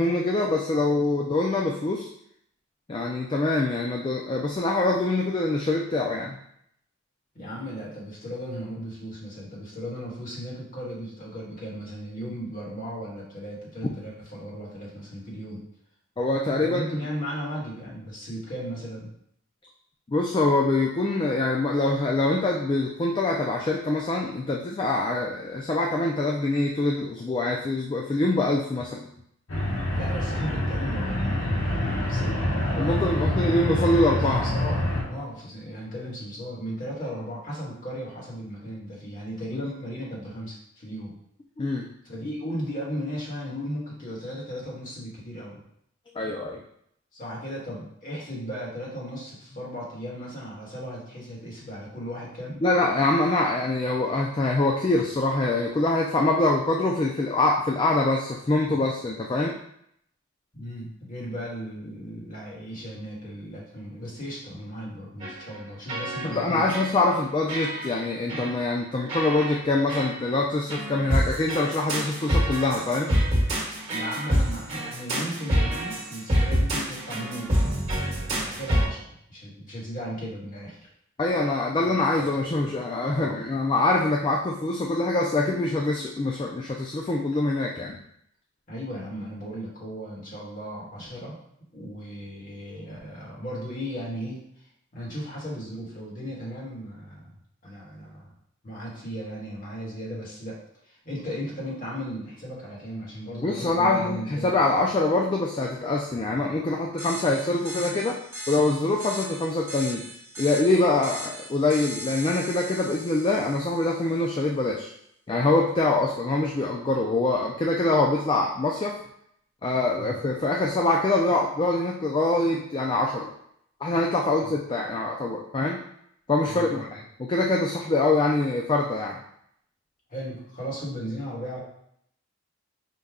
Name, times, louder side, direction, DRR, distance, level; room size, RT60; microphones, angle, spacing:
voice 1, 0.0-2.1 2.9-6.4 16.2-16.8 20.1-29.0 32.7-34.5 41.6-41.9 46.1-46.6 52.6-59.6 66.2-73.1 81.2-88.0 103.4-108.2 108.5-110.0 110.4-114.9 115.3-119.0 119.6-123.3 123.8-125.8 126.3-126.8 127.2-129.2, left 2 dB, 25° left, 0 dB, 0.3 m, -24 dB
voice 2, 7.3-15.6 16.6-19.1 29.9-32.4 33.2-33.7 34.3-41.1 42.0-45.6 47.1-52.6 60.5-66.8 73.9-80.8 81.8-82.7 83.1-83.4 88.7-91.4 91.7-94.4 94.9-97.2 97.6-98.3 98.6-100.6 100.8-104.8 119.9-120.2 124.4-124.5 126.5-126.9 130.1-131.6, equal, 40° left, -5 dB, 1.5 m, -36 dB
sound 1, 29.5-35.0, left 1 dB, 75° left, 1.2 m, -26 dB
sound 2, 65.2-65.6 65.9-66.4 66.7-67.2 67.5-68.0 68.3-68.5 69.1-69.6 69.9-70.1 70.7-78.9, equal, 35° right, 1.3 m, -26 dB
sound 3, 107.0-114.1, equal, 10° right, 0.9 m, -39 dB
5.2 x 2.3 x 3.6 m, 0.71 s
head